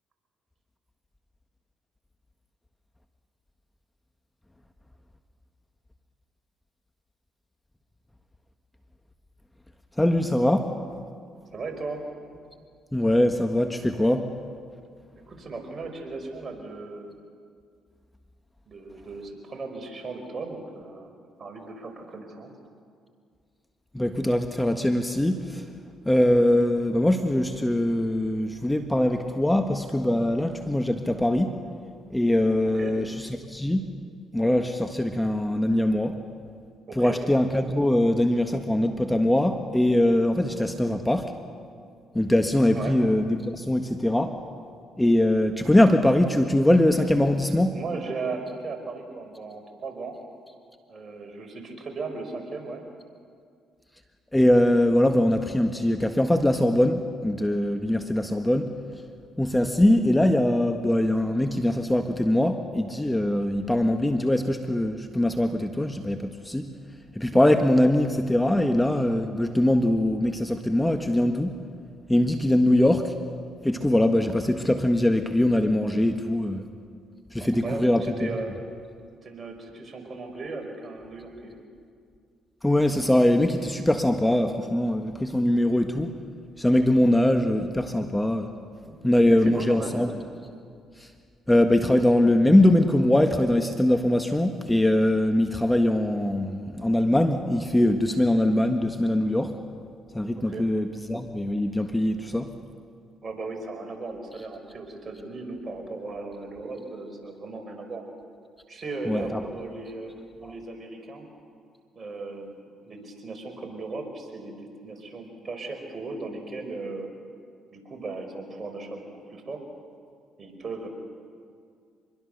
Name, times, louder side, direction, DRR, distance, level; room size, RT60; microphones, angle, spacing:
voice 1, 10.0-10.7 12.9-14.3 23.9-25.6 26.0-31.6 32.1-33.9 34.3-36.2 36.9-41.3 42.1-44.4 45.0-47.8 54.3-58.7 59.4-66.7 67.1-71.5 72.1-73.1 73.6-76.7 77.3-78.0 82.6-86.1 86.6-88.5 89.0-90.1 91.0-91.1 91.5-99.6 100.1-102.5 109.1-109.4, left 1 dB, 10° left, 6 dB, 1.6 m, -22 dB
voice 2, 11.5-12.0 15.3-17.1 18.7-21.1 21.4-22.5 32.7-33.0 36.9-37.2 42.7-43.0 47.7-50.2 50.9-52.8 77.4-78.5 79.2-81.6 88.8-90.1 100.4-100.7 103.2-108.1 108.7-111.3 111.9-117.1 117.7-119.6 120.4-120.9, right 3 dB, 45° right, 4 dB, 5.3 m, -37 dB
25.5 x 22.0 x 6.8 m, 2.2 s
hypercardioid pair, 55°, 0 cm